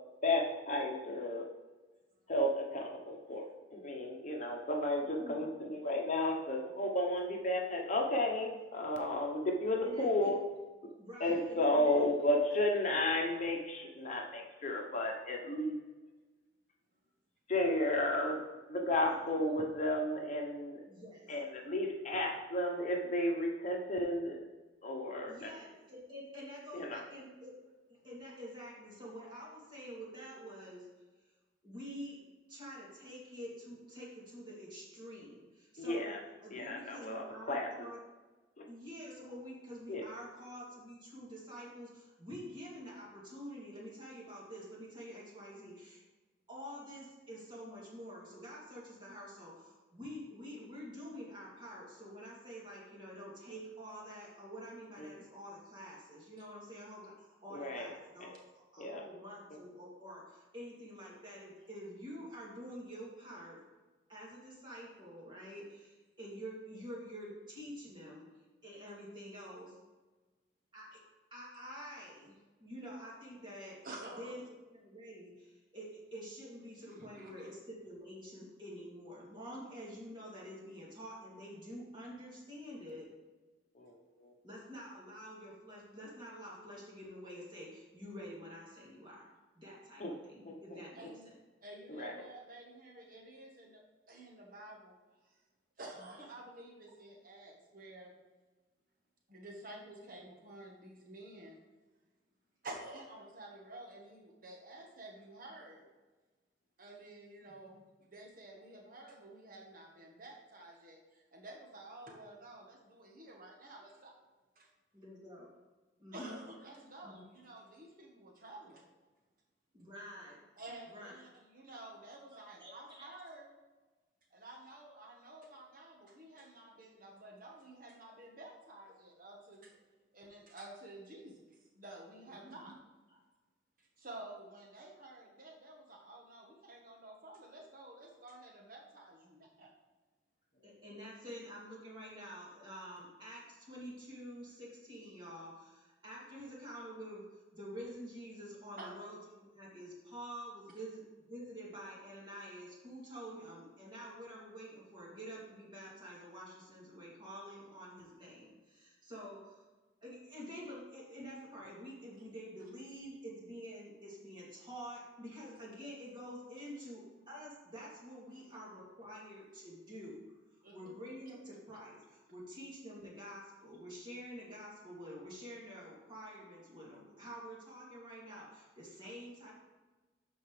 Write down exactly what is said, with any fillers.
baptized or held accountable for. I mean, you know, somebody just comes to me right now and says, Hope, I want to be baptized. Okay, uh, I'm going to dip you in the pool. And so, but shouldn't I make sure, not make sure, but at least share the gospel with them and and at least ask them if they repented or not, yes, and, and, and that goes you know. back and and that exactly. So what I was saying with that was we try to take it to take it to the extreme. So Yeah, yeah, again, I know, because with we all the are classes. called, yeah, so when we because we Yeah. are called to be true disciples, we given the opportunity. Let me tell you about this. Let me tell you X Y Z. All this and so much more. So God searches the heart. So we we we're doing our part. So when I say, like, you know, it don't take all that, or what I mean by that is all the classes. You know what I'm saying? Whole like all the Right. classes, the whole, a Yeah. whole month or, or or anything like that. If if you are doing your part as a disciple, right, and you're you're you're teaching them and everything else, I I, I you know, I think that then if they're ready, it, it shouldn't be to the point where it's stipulations anymore. Long as you know that it's being taught and they do understand it, Mm-hmm. let's not allow your flesh, let's not allow flesh to get in the way and say, you ready when I say you are. That type of thing, if that And, makes sense. and you know Right. what, Lady Henry, it is in the in the Bible. I believe it's in Acts where the disciples came upon these men on the side of the road, and he they asked, "Have you heard?" And then, you know, they said, "We have heard, but we have not been baptized yet." And they was like, "Oh, well, no, let's do it here right now. Let's go. Let's go. Mm-hmm. Let's go." You know, these people were traveling. Right. And, right. and, you know, they was like, "I've heard, and I know, I know about God, but we have not been, but no, we have not been baptized yet unto, and then unto Jesus. No, we have not." So when they heard that, they was like, "Oh no, we can't go no further. Let's go. Let's go ahead and baptize you now." And that's in, I'm looking right now, um, Acts twenty-two sixteen, y'all. After his encounter with the risen Jesus on the road to Damascus, Paul was visit, visited by Ananias, who told him, "And now what are we waiting for? Get up and be baptized and wash your sins away, calling on his name." So if they believe, and that's the part, if we if we they believe it's being it's being taught, because again it goes into us, that's what we are required to do. We're bringing them to Christ, we're teaching them the gospel, we're sharing the gospel with them, we're sharing the requirements with them, how we're talking right now, the same type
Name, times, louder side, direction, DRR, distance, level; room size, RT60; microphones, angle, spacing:
voice 1, 0.2-1.5 2.3-10.4 11.2-15.8 17.5-18.4 18.7-20.8 21.3-24.4 24.8-25.5 26.7-27.0 35.8-36.2 36.5-37.7 39.9-40.0 55.0-55.1 57.5-57.9 58.8-59.0 83.8-83.9 84.2-84.3 90.0-90.1 90.4-90.8 91.9-92.1, left 1 dB, 40° left, 1 dB, 1.0 m, -33 dB
voice 2, 11.0-12.0 20.9-21.4 25.3-27.5 27.9-30.9 31.6-32.2 32.5-38.0 38.7-46.0 46.5-63.6 64.1-68.3 68.6-69.8 70.7-71.0 71.3-73.9 74.2-83.1 84.4-91.3 107.5-107.6 114.9-115.5 116.0-116.4 117.0-117.2 119.7-120.4 120.9-121.1 122.3-123.1 132.4-132.7 140.6-159.6 160.0-170.2 170.7-179.5, equal, 25° right, -5 dB, 2.7 m, -48 dB
voice 3, 73.8-74.3 76.9-77.5 90.9-91.3 91.6-93.8 94.1-94.9 95.2-95.4 95.8-98.1 99.3-101.6 102.6-105.8 106.8-114.1 114.6-114.7 116.1-118.9 120.6-123.6 124.3-129.7 130.1-132.7 133.8-139.7 148.8-148.9 166.8-166.9 168.3-168.4 170.6-171.0, right 1 dB, 50° right, -1 dB, 1.3 m, -51 dB
12.5 x 4.6 x 3.3 m, 1.2 s
head